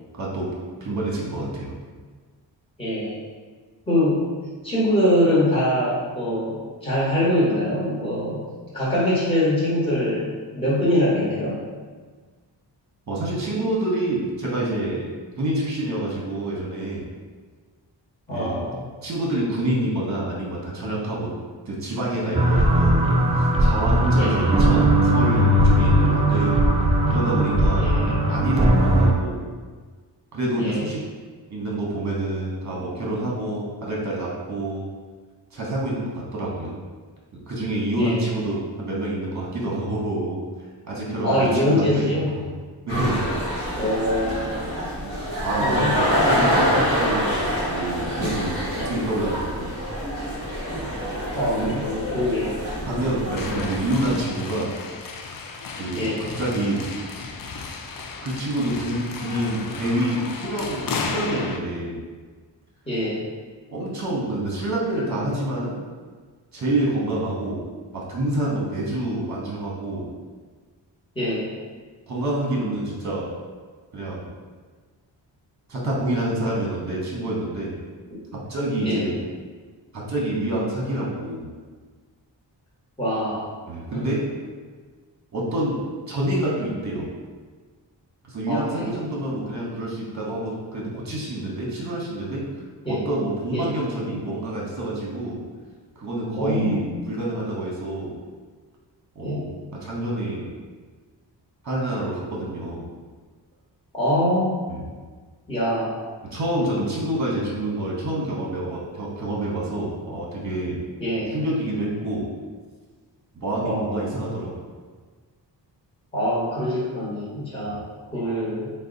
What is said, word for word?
또 불만했을 것 같아요. 예. 그 친구들은 다 뭐 잘 살고 있나요? 뭐 가깝게 지내는 친구들 몇 분이나 계세요? 어, 사실 친구들이 제가 이제 군인 출신이어가지고 예전에 예, 어, 친구들이 군인이거나 아니면 다 전역하고 그 지방에 가 있거든요. 저만 혼자 이제 예, 인천, 서울 쪽에 있는 건데 그러다 보니까 예, 많이는 못 만나고 그래도 이제 예, 소식 있는 거 보면은 다 뭐 결혼하고 아들, 딸 낳고 잘 살고 있는 것 같더라고요. 그 중에 이혼한 예. 친구도 한 몇 명 있는 것 같기도 하고 아직 결혼 안 아, 한 친구도 한 명 이혼됐어요? 있고 네. 오, 아, 네. 그 친구가 어, 그 그, 방금 말씀하신 이혼한 친구가 그 예, 갑자기 그 친구도 군- 군인 대위 필요하고 필요했는데 예, 엄청 근데 술래를 다 하지만 제일 건강하고 막 등산 막 매주 완주하고 예, 건강하기로는 진짜 그냥 자타공인하는 사람이었는데 친구였는데 갑자기 예. 이제 갑자기 위암 사기라고 와, 네, 근데 어떤 전이가 또 있대요. 그래서 위암 사기 아, 정도면 뭐 그냥 그럴 수 있다고 하고 그래도 고칠 수 있는데 치료할 수 있는데 예, 어떤 뭐 예, 복막염 전이 뭔가가 있어가지고 그거는 거의 어, 불가능하다고 해서 예, 어 작년에 하늘나라로 갔거든요. 어, 네. 야, 처음 저는 친구가 이제 죽는 걸 처음 경험해 경험해봐서 어, 되게 예, 충격이기도 했고 마음이 뭔가 어, 이상하더라고요. 아, 그러셨구나. 네, 진짜, 그,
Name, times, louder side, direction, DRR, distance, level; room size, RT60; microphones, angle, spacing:
voice 1, 0.1-0.5 0.8-1.7 13.1-15.1 15.4-17.1 18.3-18.6 19.0-21.3 21.6-26.6 27.1-27.9 28.3-29.4 30.3-31.1 31.5-34.9 35.5-36.8 37.3-40.4 40.8-42.4 42.9-43.3 44.6-44.7 45.4-48.6 48.8-49.7 51.6-51.7 52.8-54.7 55.8-56.9 58.2-62.0 63.7-65.8 66.5-67.6 67.9-70.1 72.1-73.3 73.9-74.3 75.7-77.8 78.5-79.2 79.9-81.5 83.7-84.3 85.3-87.1 88.2-92.5 92.8-95.4 96.0-98.2 99.1-100.5 101.6-102.9 104.7-104.9 106.3-110.8 111.3-112.3 113.3-114.7 117.6-117.9, right 1 dB, 40° right, -3 dB, 1.0 m, -27 dB
voice 2, 2.8-3.1 3.9-4.3 4.6-8.5 8.7-11.6 18.3-18.8 24.2-24.4 27.8-28.2 30.6-30.8 37.9-38.3 41.2-42.4 43.8-44.5 45.6-45.9 51.3-52.6 56.0-56.2 62.9-63.2 71.1-71.5 78.8-79.0 83.0-83.5 83.9-84.1 88.5-88.9 92.8-93.0 93.5-93.7 96.3-96.8 99.2-99.5 103.9-104.5 105.5-106.0 111.0-111.3 113.6-114.0 116.1-117.8 118.1-118.7, left 1 dB, 15° left, -9 dB, 1.3 m, -23 dB
sound 1, 22.3-29.1, right 1 dB, 15° right, 0.4 m, -18 dB
sound 2, 42.9-54.2, equal, 30° left, 1.4 m, -26 dB
sound 3, 53.4-61.6, left 4 dB, 55° left, 0.5 m, -34 dB
4.0 x 2.2 x 3.9 m, 1.5 s
wide cardioid pair, 95°, 44 cm